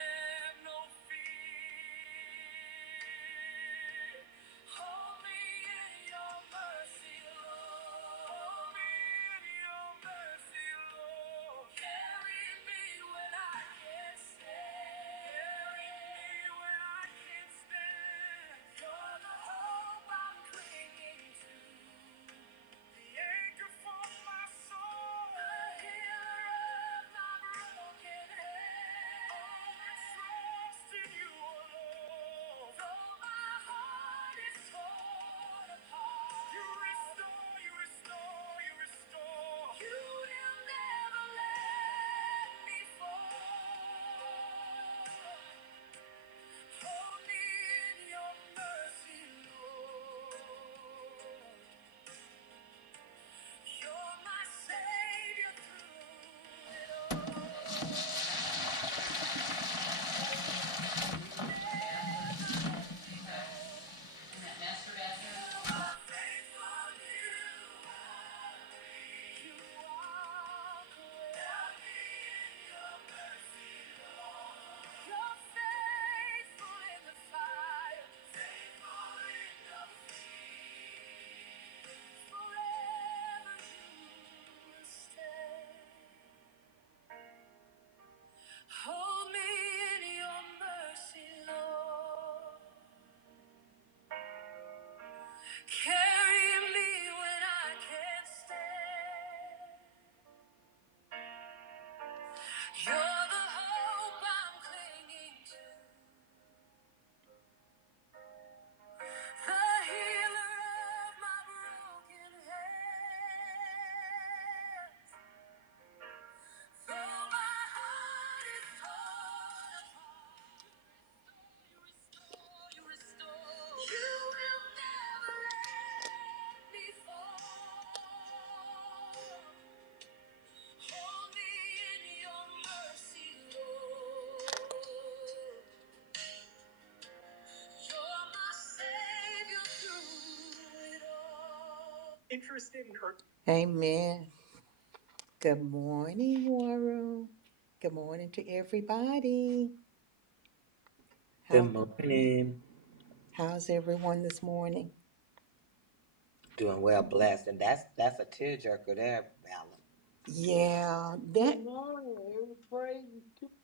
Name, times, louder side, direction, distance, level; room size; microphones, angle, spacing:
voice 1, 0.0-86.5 87.1-93.8 94.1-99.9 100.3-100.4 101.1-106.0 107.3-107.4 108.1-121.0 121.3-143.1 143.5-144.6 145.1-147.3 147.8-149.7 151.4-151.8 153.3-154.9 160.3-161.6, right 8 dB, 65° right, 1.3 m, -40 dB
sound 1, 56.7-65.9, left 2 dB, 25° left, 0.8 m, -38 dB
voice 2, 151.5-152.5 156.6-159.7, right 5 dB, 50° right, 0.7 m, -30 dB
voice 3, 161.3-163.5, left 6 dB, 60° left, 1.1 m, -39 dB
15.0 x 5.1 x 8.6 m
omnidirectional pair, 1.7 m